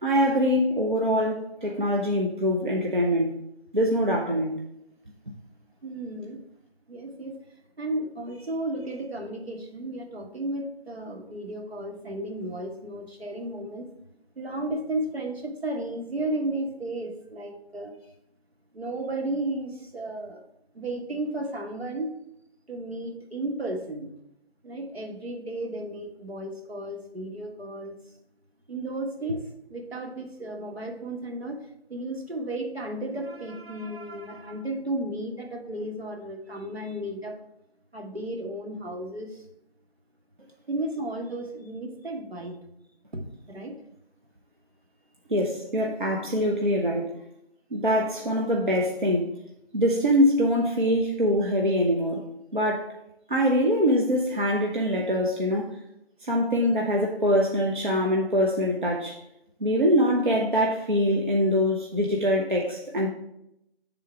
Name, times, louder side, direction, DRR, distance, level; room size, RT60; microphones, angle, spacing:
voice 1, 0.0-3.3 3.7-4.5 45.3-47.1 47.7-49.3 49.7-52.2 52.5-52.9 53.3-55.8 56.3-59.2 59.6-63.1, equal, 50° right, 0 dB, 0.7 m, -24 dB
voice 2, 5.8-6.4 6.9-7.4 7.8-13.9 14.3-17.9 18.7-20.4 20.7-22.1 22.7-24.1 24.6-27.9 28.7-31.6 31.9-37.4 37.9-39.5 40.7-42.6 43.1-43.7, right 1 dB, 70° right, 2 dB, 1.3 m, -33 dB
7.2 x 3.8 x 4.5 m, 0.81 s
figure-of-eight pair, 175°, 32 cm